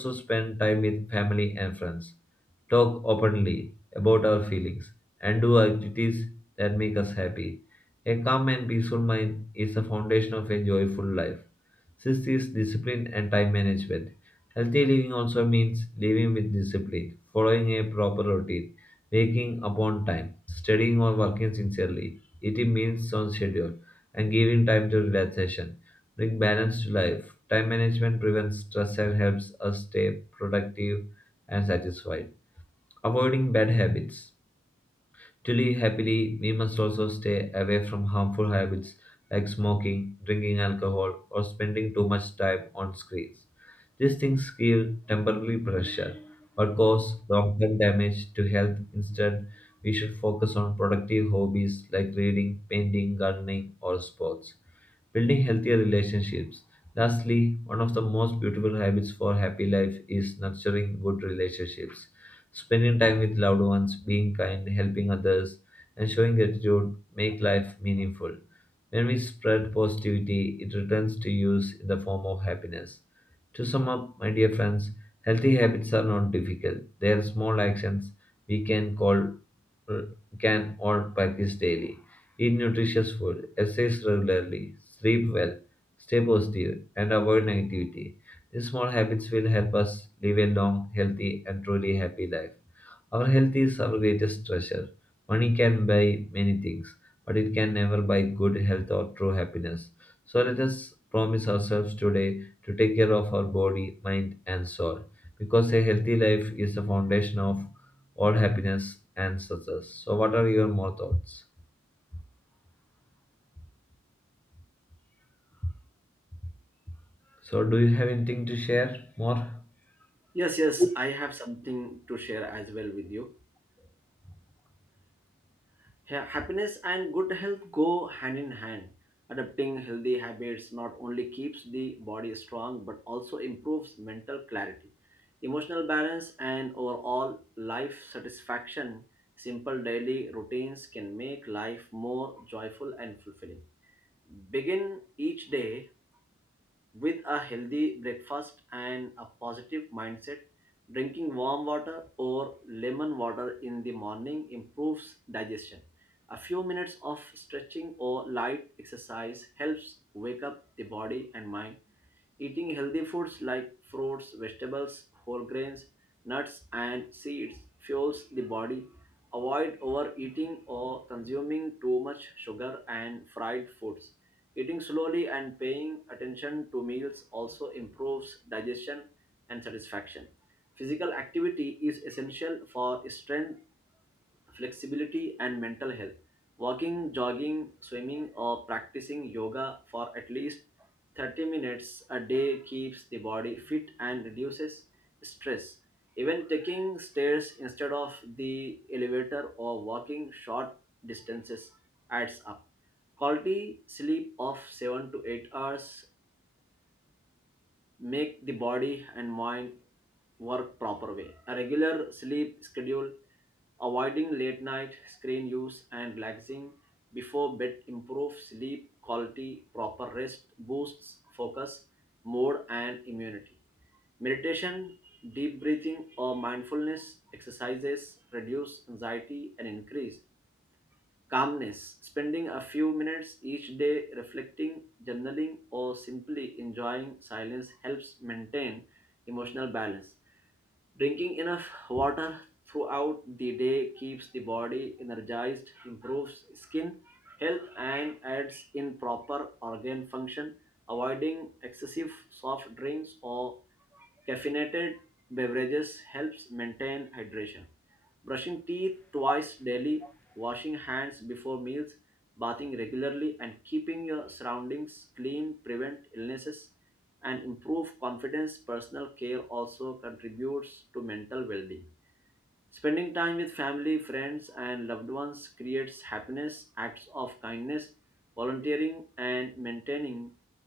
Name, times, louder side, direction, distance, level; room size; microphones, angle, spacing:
voice 1, 0.0-2.1 2.7-4.9 5.2-6.3 6.6-7.6 8.1-11.4 12.0-14.1 14.6-18.7 19.1-23.8 24.1-25.8 26.2-31.1 31.5-32.3 33.0-34.3 35.2-38.9 39.3-43.3 44.0-49.5 49.8-54.5 55.1-56.6 56.9-65.6 66.0-68.4 68.9-73.0 73.5-75.0 75.2-78.1 78.5-79.4 79.9-82.0 82.4-84.8 85.0-85.6 86.1-88.1 88.5-92.5 92.8-94.9 95.3-96.9 97.3-99.9 100.3-105.1 105.4-107.7 108.2-111.4 117.4-119.6, left 1 dB, 10° left, 0.9 m, -26 dB
voice 2, 120.3-123.3 126.1-128.9 129.3-134.8 135.4-139.0 139.4-143.6 144.3-145.8 146.9-150.4 150.9-155.8 156.3-161.8 162.4-165.8 166.2-168.9 169.3-174.1 174.6-179.1 179.5-180.3 180.8-183.6 184.5-186.1 186.6-190.6 191.2-194.8 195.2-195.7 196.2-200.7 201.0-201.7 202.1-202.6 203.2-206.0 208.0-209.8 210.4-213.1 213.8-216.7 217.1-221.8 222.2-223.4 224.2-224.9 225.2-230.2 231.3-238.8 239.3-240.1 240.9-250.5 250.9-253.6 253.9-255.0 255.3-257.7 258.2-260.0 260.4-261.9 262.4-266.7 267.2-271.8 272.8-277.9 278.4-280.3, right 1 dB, 10° right, 1.6 m, -34 dB
10.5 x 6.1 x 5.6 m
head